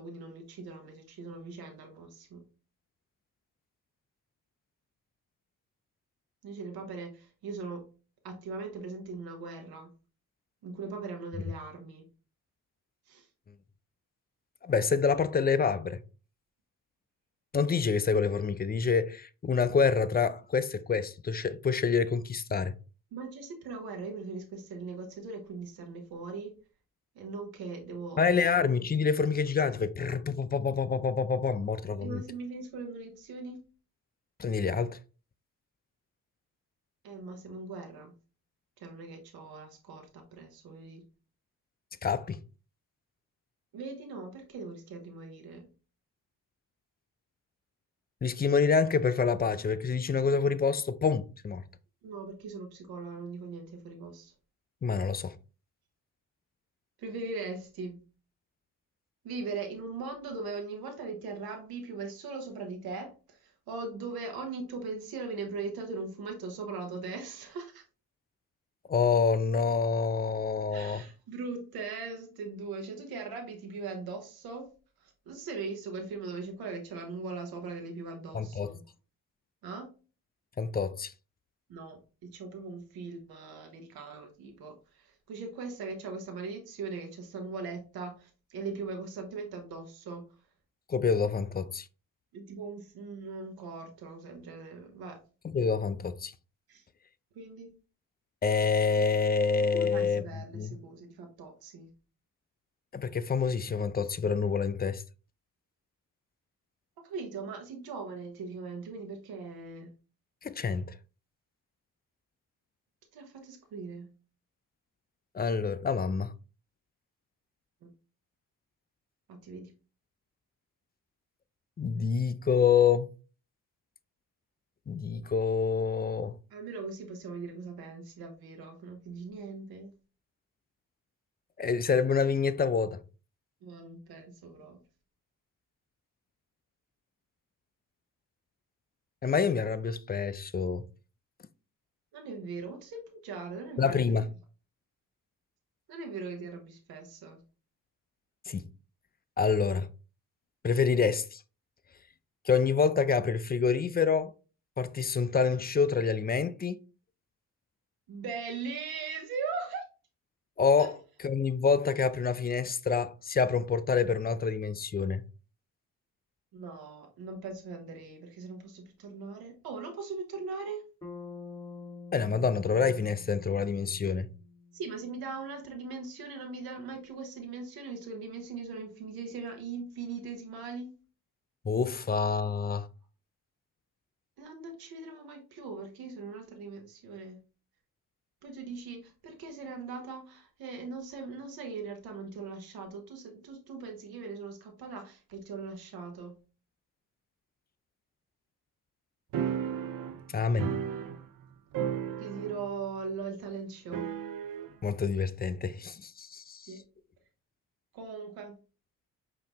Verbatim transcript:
quindi non li uccidono, ma si uccidono a vicenda al massimo. Invece le papere, io sono attivamente presente in una guerra in cui le papere hanno delle armi. Vabbè, stai dalla parte delle papere. Non dice che stai con le formiche, dice una guerra tra questo e questo, tu sce- puoi scegliere conquistare. Ma c'è sempre una guerra, io preferisco essere il negoziatore e quindi starne fuori e non che Ma hai devo... le armi, uccidi le formiche giganti, fai prrr, pa, pa, pa, pa, pa, pa, pa, pa, pa, pa, morta la Eh, ma se formica. mi finiscono le munizioni? Prendi le altre. Eh, ma siamo in guerra. Cioè non è che ho la scorta appresso, voglio dire. Scappi. Vedi, no, perché devo rischiare di morire? Rischi di morire anche per fare la pace, perché se dici una cosa fuori posto, pum, sei morto. No, perché io sono psicologa, non dico niente fuori posto. Ma non lo so. Preferiresti vivere in un mondo dove ogni volta che ti arrabbi piove solo sopra di te, o dove ogni tuo pensiero viene proiettato in un fumetto sopra la tua testa? Oh no. Brutte, eh, tutte e due. Cioè, tu ti arrabbi e ti piove addosso. Non so se hai mai visto quel film dove c'è quella che c'è la nuvola sopra che le piove addosso. Fantozzi. Ah? Fantozzi. No, c'è proprio un film americano, tipo. Poi c'è questa che c'ha questa maledizione, che c'è sta nuvoletta e le piove costantemente addosso. Copiato da Fantozzi. È tipo un, un, un corto, una cosa del genere. Vabbè, Copiato da Fantozzi. quindi... Come fai a E... saperle queste cose? Ti fa tozzi. È perché è famosissimo Fantozzi per la nuvola in testa. Ho capito, ma sei giovane teoricamente, quindi perché... Che c'entra? Chi te l'ha fatto scoprire? Allora, la mamma. Infatti, vedi. Dico... Dico... Almeno così possiamo vedere cosa pensi davvero, non che dici niente. eh, sarebbe una vignetta vuota. No, non penso proprio. Eh, ma io mi arrabbio spesso. Non è vero, quanto sei bugiardo, non è La vero. prima, Non è vero che ti arrabbi spesso. sì. Allora, preferiresti che ogni volta che apri il frigorifero partisse un talent show tra gli alimenti Bellissimo! o che ogni volta che apri una finestra si apra un portale per un'altra dimensione? No, non penso che andrei, perché se non posso più tornare... Oh, non posso più tornare? Eh, la Madonna, troverai finestre dentro quella dimensione. Sì, ma se mi dà un'altra dimensione, non mi dà mai più questa dimensione, visto che le dimensioni sono infinitesima- infinitesimali. Uffa. Non, non ci vedremo mai più, perché io sono in un'altra dimensione. Poi tu dici, perché sei andata e non sai, non sai che in realtà non ti ho lasciato. Tu, se- tu- tu pensi che io me ne sono scappata e ti ho lasciato. Amen. Ti dirò lo- il talent show. Molto divertente. Sì. Comunque.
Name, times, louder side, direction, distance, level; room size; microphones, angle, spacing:
voice 1, 0.0-2.4 6.4-7.9 8.2-9.9 10.6-12.0 13.1-13.3 23.1-26.5 27.2-28.2 32.0-33.6 37.0-38.1 38.8-41.0 43.7-45.7 52.0-54.3 57.0-58.0 59.2-67.8 70.7-74.7 75.0-78.8 79.6-79.9 81.7-90.2 92.3-95.2 96.7-96.8 97.3-97.7 99.7-101.9 107.0-109.9 113.1-114.1 117.8-117.9 119.3-119.7 126.5-129.9 133.6-134.8 142.1-144.0 145.9-147.4 158.1-159.8 160.8-160.9 166.5-170.8 174.7-180.9 184.4-187.4 188.4-196.3 200.6-200.7 202.2-204.1 206.7-206.8 207.9-208.5, right 4 dB, 90° right, 0.9 m, -40 dB
voice 2, 14.6-16.0 17.5-22.7 28.2-32.2 34.4-35.0 42.0-42.4 48.2-51.6 54.8-55.3 68.9-71.0 78.3-78.7 80.6-81.1 90.9-91.9 95.5-96.3 98.4-100.2 100.5-100.8 102.9-105.0 110.4-110.8 115.3-116.3 121.8-123.1 124.9-126.3 131.6-133.0 139.2-140.8 143.8-144.3 148.5-148.6 149.4-149.9 150.6-151.4 152.5-154.3 154.8-156.8 160.6-160.9 161.2-165.2 172.1-174.3 181.7-182.9 200.3-200.7 204.8-206.7, left 5 dB, 25° left, 0.4 m, -27 dB
Bass guitar, 171.0-175.1, left 4 dB, 10° left, 1.5 m, -47 dB
sound 1, 199.3-201.5 201.7-202.8 203.0-203.1 203.9-204.7, right 9 dB, 65° right, 0.6 m, -34 dB
5.2 x 2.9 x 2.9 m
cardioid pair, 65°, 36 cm